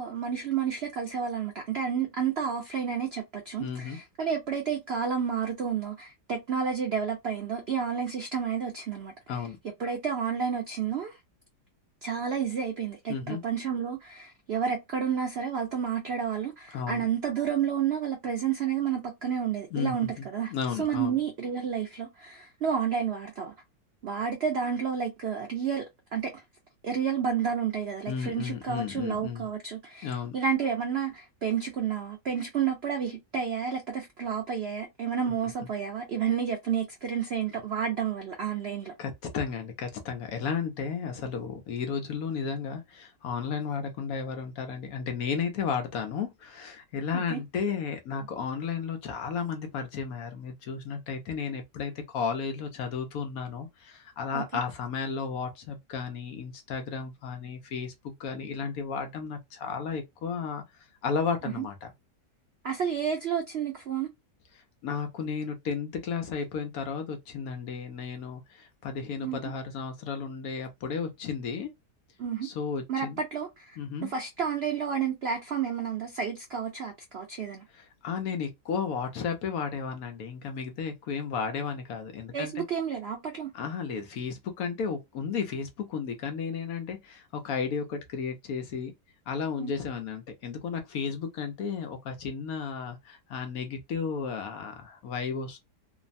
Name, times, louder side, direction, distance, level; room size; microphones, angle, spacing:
voice 1, 0.0-9.1 9.8-11.2 12.0-20.5 20.8-23.5 24.0-25.8 26.1-26.4 26.8-38.9 47.1-47.4 54.3-54.4 62.6-64.1 69.2-69.4 72.2-72.5 72.9-77.6 82.3-83.5 89.6-89.7, right 7 dB, 90° right, 0.5 m, -30 dB
voice 2, 3.6-4.0 9.3-9.6 13.1-13.4 16.7-17.1 19.7-20.3 20.5-21.1 28.1-29.5 30.0-30.4 39.0-61.9 64.5-71.7 72.4-73.2 73.8-74.1 77.7-82.6 83.5-88.9 89.3-95.6, left 6 dB, 65° left, 1.0 m, -33 dB
3.1 x 2.1 x 2.5 m
omnidirectional pair, 1.9 m